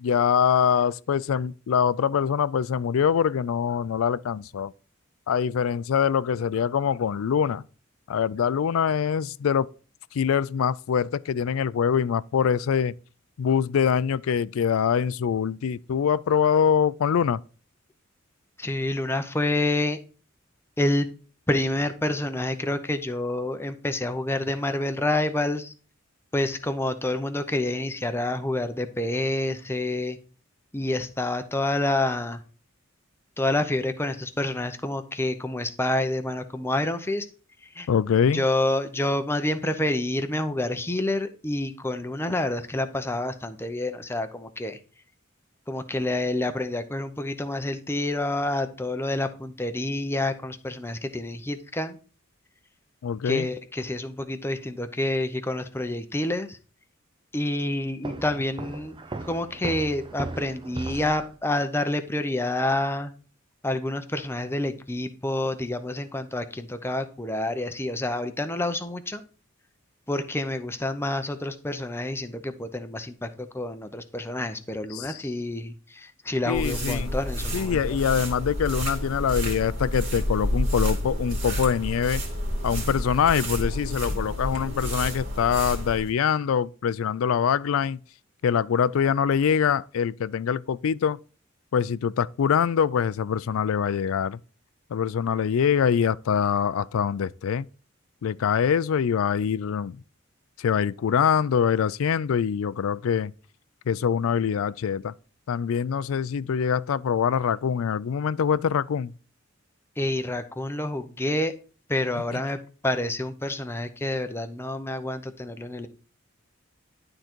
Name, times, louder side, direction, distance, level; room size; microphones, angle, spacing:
voice 1, 0.0-4.7 5.3-7.6 8.1-9.7 10.1-12.9 13.4-17.4 37.9-38.4 53.0-53.5 74.9-75.2 76.5-77.1 77.5-82.2 82.6-88.0 88.4-91.2 91.7-94.4 94.9-97.7 98.2-100.0 100.6-103.3 103.9-105.1 105.5-109.1 112.3-112.4, left 7 dB, 85° left, 0.4 m, -24 dB
voice 2, 18.6-20.0 20.8-21.1 21.5-25.7 26.3-30.2 30.7-32.4 33.4-37.3 37.8-37.9 38.3-44.8 45.7-52.0 53.2-56.6 57.3-59.0 59.2-63.1 63.6-69.2 70.1-78.0 110.0-111.5 111.9-115.9, left 1 dB, 10° left, 0.7 m, -28 dB
Walk footsteps, 58.0-61.3, right 2 dB, 25° right, 0.6 m, -37 dB
sound 1, 76.5-86.1, equal, 60° right, 2.6 m, -29 dB
11.5 x 3.9 x 4.5 m
head